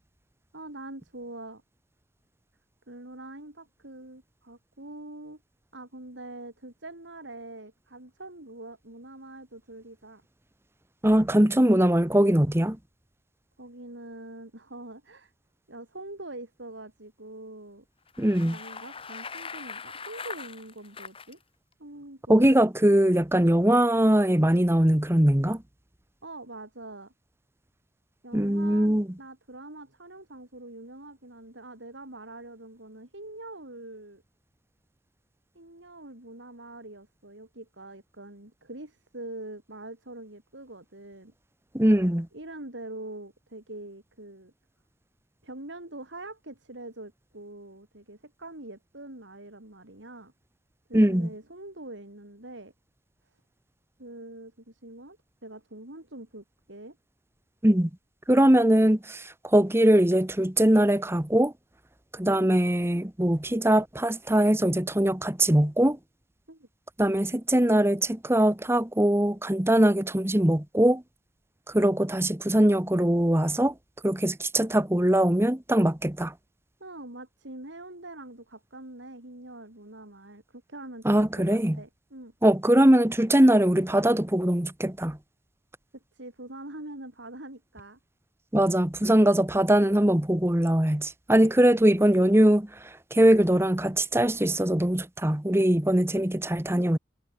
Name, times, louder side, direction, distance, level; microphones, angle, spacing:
voice 1, 0.5-1.6 2.9-5.4 5.7-10.2 13.6-15.3 15.7-17.8 18.5-21.4 21.8-22.5 26.2-27.1 28.2-34.2 35.5-41.3 42.3-44.5 45.4-50.3 50.9-52.7 54.0-57.0 62.3-62.5 66.5-66.7 76.8-82.3 85.9-88.0, right 2 dB, 85° right, 4.9 m, -44 dB
voice 2, 11.0-12.8 18.2-18.6 22.3-25.6 28.3-29.1 41.7-42.3 50.9-51.3 57.6-57.9 58.3-61.5 62.1-66.0 67.0-71.0 71.7-73.7 74.0-76.3 81.0-81.8 82.4-85.2 88.5-92.7 93.1-97.0, right 1 dB, 15° right, 1.2 m, -21 dB
Bicycle, 18.1-21.3, left 5 dB, 30° left, 2.9 m, -41 dB
head